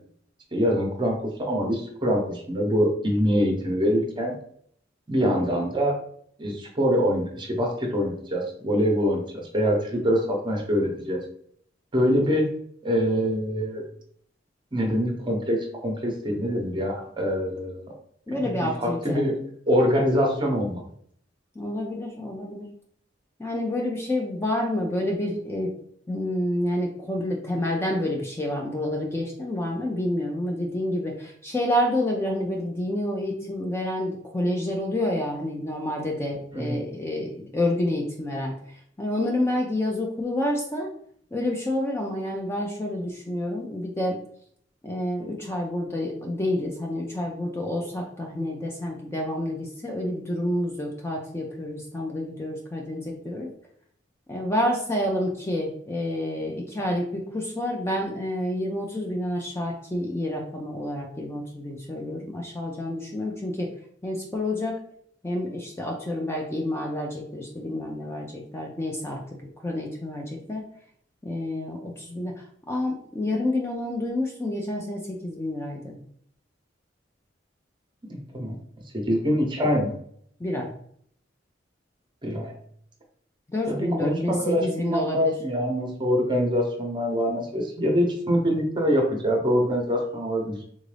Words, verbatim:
İşte yazın Kur'an kursu ama biz Kur'an kursunda bu ilmi eğitimi verirken bir yandan da e, spor oyn şey, basket oynatacağız, voleybol oynatacağız veya çocuklara satranç öğreteceğiz. Böyle bir e, ne denir, kompleks, kompleks değil, ne denir ya? E, Böyle bir farklı bir organizasyon olmalı. Olabilir, olabilir. Yani böyle bir şey var mı? Böyle bir e, yani komple temelden böyle bir şey var mı? Buraları geçtim, var mı bilmiyorum ama dediğin gibi şeyler de olabilir. Hani böyle dini o eğitim veren kolejler oluyor ya, hani normalde de e, e, örgün eğitim veren. Hani onların belki yaz okulu varsa öyle bir şey olabilir ama yani ben şöyle düşünüyorum. Bir de üç ay burada değiliz. Hani üç ay burada olsak da hani desem ki devamlı gitse, öyle bir durumumuz yok. Tatil yapıyoruz, İstanbul'a gidiyoruz, Karadeniz'e gidiyoruz. E, varsayalım ki e, iki aylık bir kurs var. Ben e, yirmi otuz binden aşağı, ki iyi rakamı olarak yirmi otuz bin söylüyorum, aşağı alacağını düşünmüyorum. Çünkü hem spor olacak, hem işte atıyorum belki ilmihal verecekler, işte bilmem ne verecekler, neyse artık Kur'an eğitimi verecekler. E, otuz binde. Aa, yarım gün olanı duymuştum. Geçen sene sekiz bin liraydı. Tamam. sekiz bin iki ay mı? Bir ay. Bir ay. dört bin, dört bin, sekiz bin olabilir. Yani nasıl organizasyonlar var, nasıl, ya da ikisini birlikte de yapacağı bir organizasyon olabilir.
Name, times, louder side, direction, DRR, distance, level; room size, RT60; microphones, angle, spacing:
voice 1, 0.5-4.3 5.1-6.0 6.4-11.2 11.9-12.5 12.8-13.8 14.7-17.9 18.8-19.4 19.7-20.9 36.5-36.8 78.1-78.5 78.9-79.9 82.2-82.5 83.7-90.6, equal, 25° right, 1 dB, 0.8 m, -24 dB
voice 2, 18.3-19.2 21.6-22.7 23.4-25.7 26.1-40.9 41.3-44.2 44.8-53.5 54.3-63.7 64.0-64.8 65.2-69.2 69.6-70.7 71.2-76.0 80.4-80.7 83.5-85.3, left 1 dB, 15° left, 0 dB, 0.4 m, -28 dB
3.6 x 2.5 x 3.2 m, 0.64 s
head